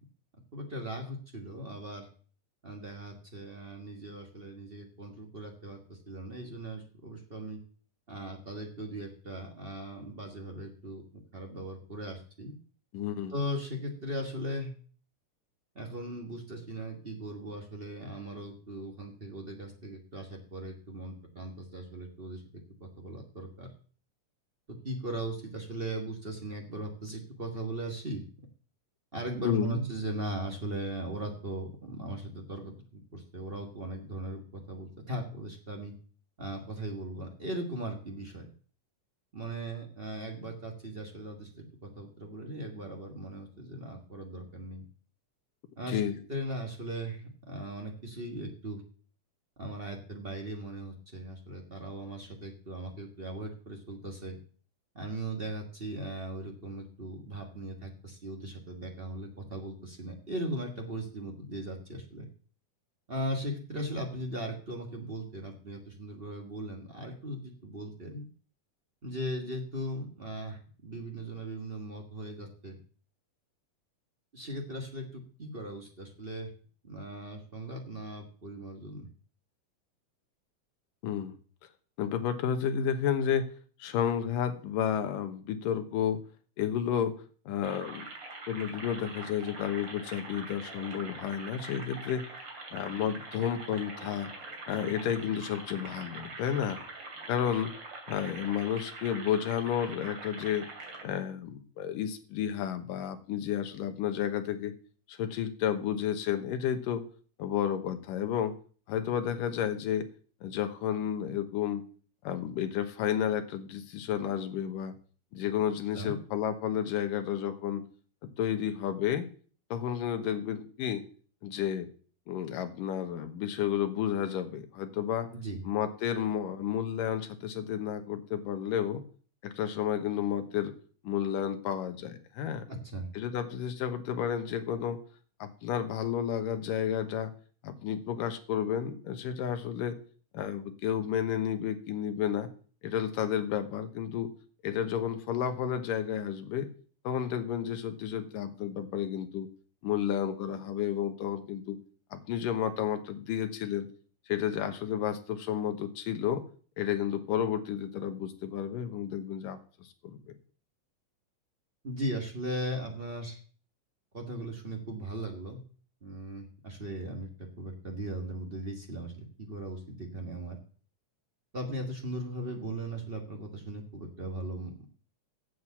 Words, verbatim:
খুব একটা রাগ হচ্ছিল। আবার আ দেখা যাচ্ছে আ নিজেও আসলে নিজেকে কন্ট্রোল করে রাখতে পারতেছিলাম না। এইজন্য আস অবশ্য আমি আ তাদেরকেও দুই এক টা আ বাজেভাবে একটু খারাপ ব্যবহার করে আসছি। হুম। তো সেক্ষেত্রে আসলে এখন বুঝতেছি না কি করব আসলে আমারও একটু ওখান থেকে ওদের কাছ থেকে একটু আসার পরে একটু মনটা টানতেছে আসলে একটু ওদের সাথে একটু কথা বলার দরকার। তো কি করা উচিত আসলে বুঝতেছি না। একবার ভাবতেছি একটু কথা বলে আসি। আরেকবার হুম। মনে হচ্ছে যে না আসলে ওরা তো আমার সাথে তর্কাতর্কি করছে। ওরাও তো অনেক ধরনের কথা বলছে। থাক ওদের সাথে আমি আ কথাই বলব না। এরকম আরকি বিষয়। মানে আ একবার চাচ্ছি যে আসলে তাদের সাথে একটু কথাবার্তা বলে নিই। একবার আবার মনে হচ্ছে যে না করার দরকার নেই। আ জি। সেক্ষেত্রে না আসলে আ অনেক কিছুই একটু আমার আয়ত্তের বাইরে মনে হচ্ছে। আসলে তারাও আমার সাথে একটু আমাকে একটু এভয়েড করে চলতেছে। আমিও দেখাচ্ছি আ ঐরকম একটু ভাব নিয়ে থাকতেছি। ওদের সাথে দেখা হলে কথা বলতেছি না। এরকম একটা পরিস্থিতির মধ্য দিয়ে যাচ্ছি আসলে। আ সেক্ষেত্রে আসলে আপনি যদি আরেকটু আমাকে বলতেন, আপনি এত সুন্দরভাবে বললেন, আরেকটু যদি একটু বলতেন যে যেহেতু আহ বিভিন্ন জনের বিভিন্ন মত হয়ে যাচ্ছে, সেক্ষেত্রে আসলে একটু কি করা উচিত? আসলে আ সংঘাত না পরিমার্জন? হুম। ব্যাপারটা হচ্ছে কি দেখেন যে সংঘাত বা বিতর্ক এগুলো আ কোনদিনও দেখা যায় যে কারোর উপর চাপিয়ে দেওয়া সম্ভব হয় না। সেক্ষেত্রে আ মধ্যম পন্থা আ এটাই কিন্তু সবচেয়ে ভালো, তাই না? কারণ আ মানুষকে বোঝানোর একটা যে অ্যা স্পৃহা বা আপনি যে আসলে আপনার জায়গা থেকে সঠিকটা বুঝেছেন এটাই তো বড় কথা। এবং হয়তোবা দেখা যায় যে যখন এরকম আম এটার ফাইনাল একটা ডিসিশন আসবে বা যেকোনো আচ্ছা, জিনিসের ফলাফলের জায়গাটা যখন তৈরি হবে, তখন কিন্তু দেখবেন কি যে উম আপনার বিষয়গুলো বুঝা যাবে। হয়তোবা জি, মতের ম মূল্যায়ন সাথে, সাথে না করতে পারলেও একটা সময় কিন্তু মতের মূল্যায়ন পাওয়া যায়। হ্যাঁ? আচ্ছা, এজন্য আপনি চেষ্টা করতে পারেন যেকোনো আপনার ভালো লাগার জায়গাটা আপনি প্রকাশ করবেন। সেটা আসলে আ কেউ মেনে নিবে কি নিবে না, এটা হলো তাদের ব্যাপার। কিন্তু এটা যখন ফলাফলের জায়গায় আসবে, তখন দেখবেন যে সত্যি, সত্যি আপনার ব্যাপারে কিন্তু মূল্যায়ন করা হবে এবং তখন কিন্তু আপনি যে মতামতটা দিয়েছিলেন, সেটা যে আসলে বাস্তবসম্মত ছিল, এটা কিন্তু পরবর্তীতে তারা বুঝতে পারবে এবং দেখবেন যে আফসোস করবে। জি আসলে আপনার কথাগুলো শুনে খুব ভাল লাগলো। উম আসলে আমি একটা খুব একটা দ্বিধাদ্বন্দ্বের মধ্যে দিয়েই ছিলাম আসলে কি করা উচিত এখানে আমার। তো আপনি এত সুন্দরভাবে বললেন আসলে আপনার কথা শুনে খুব একটা ভালো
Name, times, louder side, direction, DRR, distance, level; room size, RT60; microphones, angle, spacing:
voice 1, 0.5-2.1 2.6-7.6 8.1-12.5 13.3-14.7 15.7-23.7 24.8-28.3 29.1-35.9 36.4-38.5 39.3-44.8 45.8-46.0 46.3-48.8 49.6-54.4 54.9-62.3 63.1-68.3 69.0-72.8 74.3-76.5 76.8-79.1 115.9-116.1 125.3-125.6 132.7-133.1 161.8-163.4 164.1-165.6 166.0-170.6 171.5-174.8, right 1 dB, 70° right, 1 dB, 0.5 m, -38 dB
voice 2, 12.9-13.3 29.4-29.9 45.9-46.2 81.0-81.3 82.0-83.5 83.8-86.2 86.6-88.1 88.5-92.2 92.7-94.3 94.7-96.8 97.3-97.7 98.1-100.7 101.0-104.7 105.1-107.0 107.4-108.5 108.9-110.1 110.4-111.8 112.2-114.9 115.3-117.8 118.4-119.3 119.7-121.0 121.4-121.9 122.3-125.3 125.6-129.0 129.4-130.7 131.0-132.6 133.2-135.0 135.4-137.3 137.6-140.0 140.3-142.5 142.8-144.3 144.6-146.7 147.0-149.5 149.8-151.8 152.1-153.9 154.3-156.4 156.8-160.3, left 9 dB, 80° left, 8 dB, 2.8 m, -31 dB
sound 1, 87.6-101.0, right 3 dB, 35° right, 3.1 m, -44 dB
9.4 x 7.8 x 7.2 m, 0.42 s
omnidirectional pair, 3.8 m